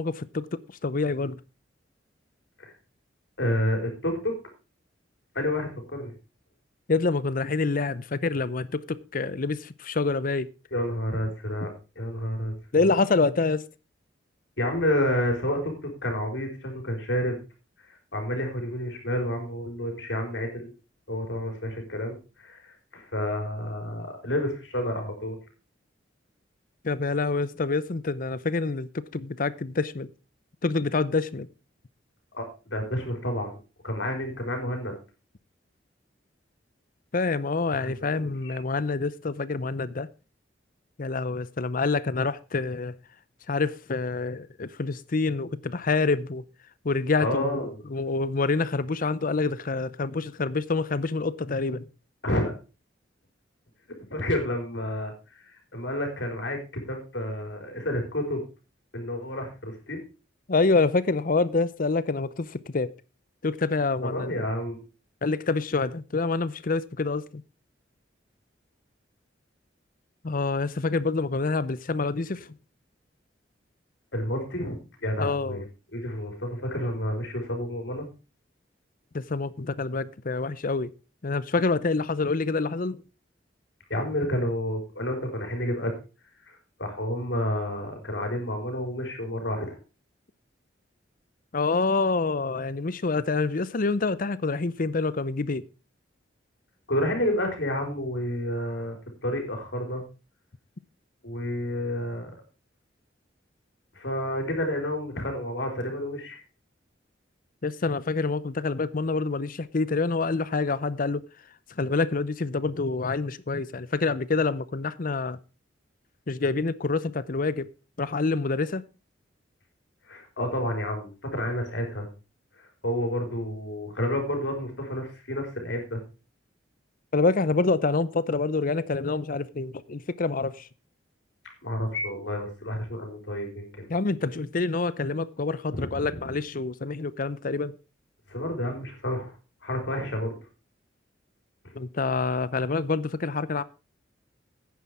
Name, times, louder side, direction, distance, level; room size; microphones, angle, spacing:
voice 1, 0.0-1.4 6.9-10.5 12.7-13.7 26.8-30.1 30.6-31.5 37.1-40.1 41.0-43.0 43.5-46.4 46.8-51.9 60.5-62.9 63.4-64.4 65.2-67.4 70.2-72.5 75.2-75.6 79.1-80.9 81.2-83.0 91.5-95.6 107.6-111.2 111.7-115.4 116.3-117.7 118.0-118.8 127.1-130.7 133.9-137.7 141.7-143.6, left 3 dB, 50° left, 0.7 m, -27 dB
voice 2, 3.4-4.4 5.3-6.1 10.7-11.7 12.0-12.9 14.6-17.4 18.1-20.7 21.1-25.4 32.3-33.6 33.8-34.9 37.7-38.5 47.2-47.8 52.2-52.5 54.1-55.4 55.7-56.6 56.9-58.4 58.9-60.0 64.0-64.8 74.1-75.6 75.9-78.1 83.9-85.9 86.8-89.8 96.9-99.0 99.2-100.0 101.2-102.3 103.9-106.4 120.1-122.1 122.6-126.0 131.6-133.9 135.7-136.3 138.3-139.3 139.6-140.3, left 1 dB, 70° left, 4.2 m, -30 dB
10.0 x 9.5 x 4.8 m
head